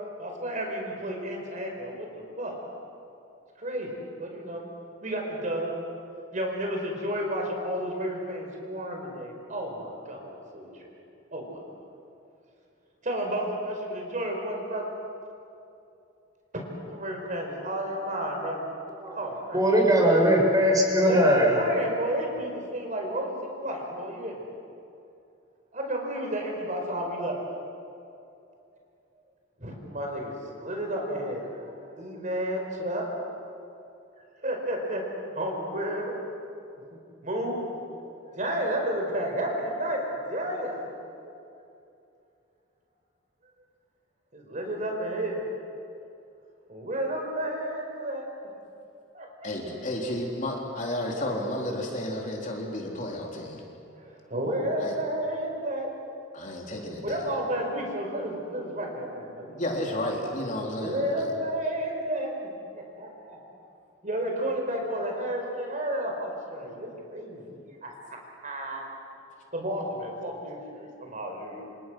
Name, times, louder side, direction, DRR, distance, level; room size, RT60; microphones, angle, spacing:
voice 1, 0.2-2.6 3.6-3.9 4.2-4.6 5.0-5.7 6.3-10.8 11.3-11.6 13.0-14.9 16.9-18.7 19.1-19.6 21.1-24.4 25.7-27.4 29.6-33.1 34.4-35.0 35.3-36.2 36.9-37.6 38.3-40.9 44.3-45.4 46.7-48.2 49.1-49.5 53.9-55.9 57.0-59.5 60.8-62.3 62.7-63.4 64.0-67.4 67.8-67.9 68.4-68.8 69.5-71.8, right 1 dB, 40° right, 1 dB, 5.0 m, -31 dB
voice 2, 19.5-21.5, equal, 20° right, 0 dB, 5.6 m, -20 dB
voice 3, 49.4-53.6 54.8-55.0 56.3-57.3 59.5-61.3, left 1 dB, 40° left, -1 dB, 3.8 m, -32 dB
29.5 x 27.5 x 6.3 m, 2.6 s
head